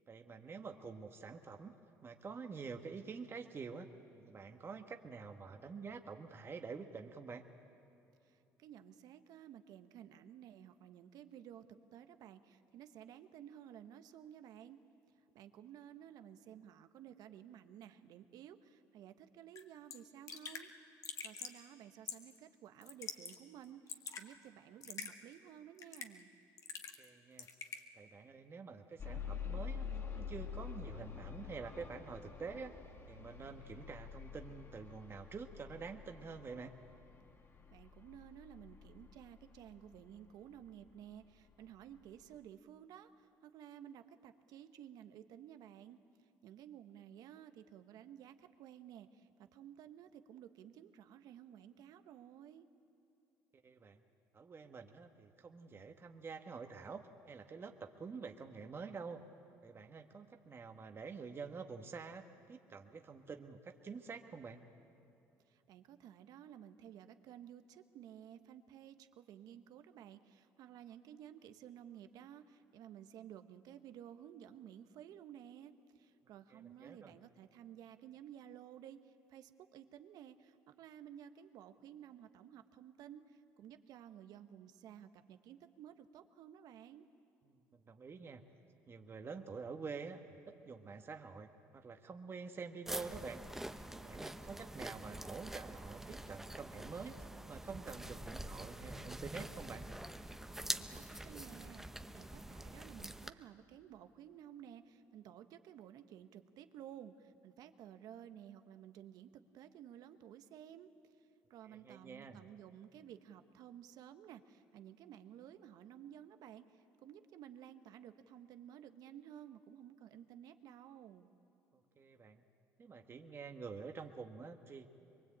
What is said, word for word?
Vậy mà nếu mà cùng một sản phẩm mà có nhiều cái ý kiến trái chiều á, thì bạn có cái cách nào mà đánh giá tổng thể để quyết định không bạn? Cái nhận xét á, mà kèm cái hình ảnh nè hoặc là những cái video thực tế đó bạn thì nó sẽ đáng tin hơn là lời nói suông nha bạn. Bạn cũng nên á, là mình xem họ có nêu cả điểm mạnh nè, điểm yếu và giải thích cái lý do vì sao không. Rồi sau đó bạn so sánh cái kết quả với điều kiện của mình cũng giúp cho bạn quyết định hợp lý hơn đó nha. OK nha. Vậy bạn ơi, nếu mà cái sản phẩm mới á, nó chưa có nhiều hình ảnh hay là cái phản hồi thực tế á, thì mình nên kiểm tra thông tin từ nguồn nào trước cho nó đáng tin hơn vậy bạn? Bạn cũng nên á, là mình kiểm tra cái trang của Viện Nghiên cứu Nông nghiệp nè, mình hỏi những kỹ sư địa phương đó, hoặc là mình đọc các tạp chí chuyên ngành uy tín nha bạn. Những cái nguồn này á, thì thường có đánh giá khách quan nè, và thông tin á, thì cũng được kiểm chứng rõ ràng hơn quảng cáo rồi. OK bạn. Ở quê mình á, thì không dễ tham gia cái hội thảo hay là cái lớp tập huấn về công nghệ mới đâu. Vậy bạn ơi, có cách nào mà để người dân ở vùng xa á, tiếp cận cái thông tin một cách chính xác không bạn? Bạn có thể đó là mình theo dõi các kênh YouTube nè, fanpage của Viện Nghiên cứu đó bạn, hoặc là những cái nhóm kỹ sư nông nghiệp đó, để mà mình xem được những cái video hướng dẫn miễn phí luôn nè. Rồi OK, mình không á, nhớ thì rồi. bạn có thể tham gia cái nhóm Zalo đi, Facebook uy tín nè, hoặc là mình nhờ cán bộ khuyến nông họ tổng hợp thông tin, cũng giúp cho người dân vùng xa họ cập nhật kiến thức mới được tốt hơn đó bạn. Ừm, mình đồng ý nha. Nhiều người lớn tuổi ở quê á, thì ít dùng mạng xã hội hoặc là không quen xem video đó bạn. Vậy á, có cách nào mà hỗ trợ họ tiếp cận công nghệ mới mà không cần dùng mạng xã hội hay là internet không bạn? Có nha, bạn có thể đó là mình phối hợp với cán bộ khuyến nông nè, mình tổ chức cái buổi nói chuyện trực tiếp luôn, mình phát tờ rơi nè hoặc là mình trình diễn thực tế cho người lớn tuổi xem. Rồi Nghe mình hay tận nha. tận dụng cái việc họp thôn sớm nè và những cái mạng lưới mà hội nông dân đó bạn, cũng giúp cho mình lan tỏa được cái thông tin mới được nhanh hơn mà cũng không có cần internet đâu. OK bạn. Nếu mà chỉ nghe người ở trong vùng á, thì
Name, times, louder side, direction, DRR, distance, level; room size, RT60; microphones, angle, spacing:
voice 1, 0.1-1.7 2.0-3.9 4.1-7.4 27.0-27.5 27.9-29.9 30.2-32.7 33.1-36.7 53.6-54.0 54.3-59.2 59.6-64.6 76.5-77.1 87.5-87.6 87.9-88.4 88.9-90.4 90.6-91.5 91.7-93.4 93.9-97.1 97.5-99.8 111.6-112.4 122.0-122.4 122.8-124.9, right 5 dB, 35° right, 4 dB, 1.5 m, -48 dB
voice 2, 8.2-14.8 15.3-20.7 21.2-26.3 37.7-52.7 65.5-87.1 100.7-110.9 111.2-121.3, right 10 dB, 70° right, 9 dB, 1.2 m, -54 dB
Raindrop / Drip, 19.6-19.7 19.9-20.0 20.3-20.7 21.0-21.6 22.1-22.4 22.8-23.4 23.6-24.2 24.8-25.1 25.8-26.2 26.6-27.1 27.4-27.8, left 6 dB, 55° left, 1.9 m, -45 dB
sound 1, 29.0-40.9 41.6-41.7 42.2-42.3, left 7 dB, 35° left, 1.9 m, -47 dB
sound 2, 92.9-103.3, right 1 dB, 5° right, 1.0 m, -46 dB
23.0 x 23.0 x 8.7 m, 2.8 s
supercardioid pair, 80°, 7 cm